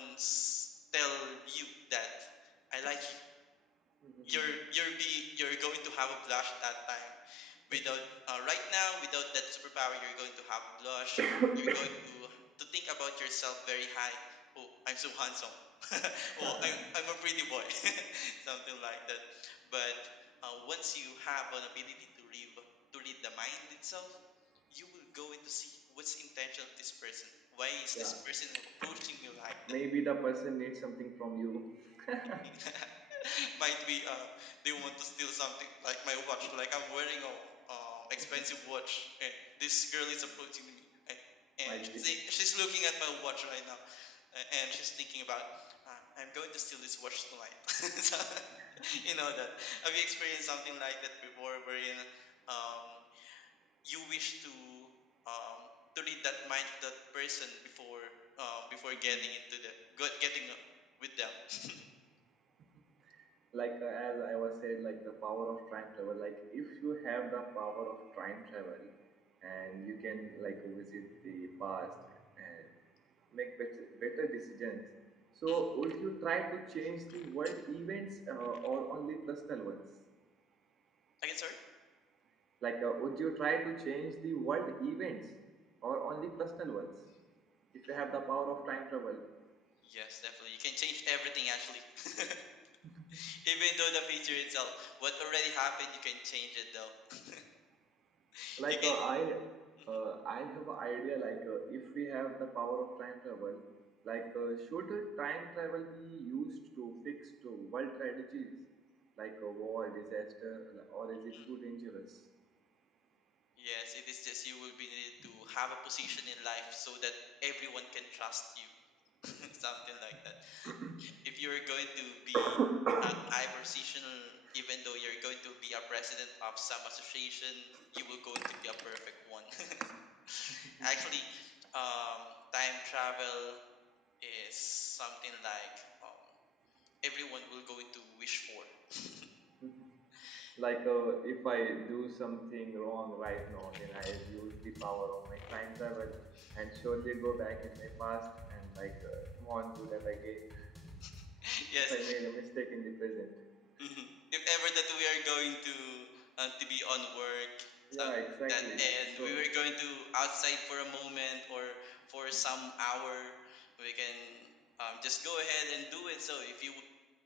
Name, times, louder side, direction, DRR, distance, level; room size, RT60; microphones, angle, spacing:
voice 1, 0.0-2.3 2.7-3.2 4.3-8.0 8.3-11.2 11.6-11.9 12.2-12.4 12.7-15.5 15.8-19.9 20.4-22.6 22.9-24.2 24.7-29.8 32.6-39.3 39.6-40.8 41.1-41.2 41.6-48.4 48.8-53.5 53.8-54.9 55.3-55.7 55.9-58.1 58.4-60.6 61.0-61.8 75.5-75.6 81.2-81.6 89.8-92.4 93.1-97.4 98.3-98.9 111.3-111.4 113.6-117.1 117.4-118.7 119.2-120.7 121.0-122.6 123.0-129.0 129.2-129.8 130.3-133.6 134.2-136.2 137.0-138.6 138.9-139.3 140.1-140.5 143.9-144.2 145.4-145.6 146.4-146.6 151.0-152.1 153.8-157.7 158.0-158.1 158.5-164.5 164.8-166.8, left 10 dB, 80° left, 7 dB, 1.1 m, -40 dB
voice 2, 4.0-4.4 11.2-11.9 16.3-16.7 27.9-28.2 28.8-29.1 29.7-31.7 32.0-32.7 41.7-42.0 48.6-48.7 59.1-59.2 63.5-68.9 69.4-72.0 72.4-72.7 73.3-74.8 75.4-79.8 82.6-85.3 85.8-86.9 87.9-89.2 92.8-93.3 98.6-99.5 99.9-103.6 104.0-108.5 109.2-112.0 120.6-121.1 122.3-123.3 124.5-124.6 127.7-127.8 128.3-128.5 129.8-129.9 139.6-139.7 140.6-146.2 146.5-150.7 151.9-153.3 153.8-153.9 157.9-158.8 159.2-159.3, right 5 dB, 55° right, 7 dB, 1.3 m, -39 dB
sound 1, 143.3-151.3, equal, 5° right, 4.7 m, -51 dB
14.5 x 13.5 x 2.9 m, 1.3 s
supercardioid pair, 75°, 0 cm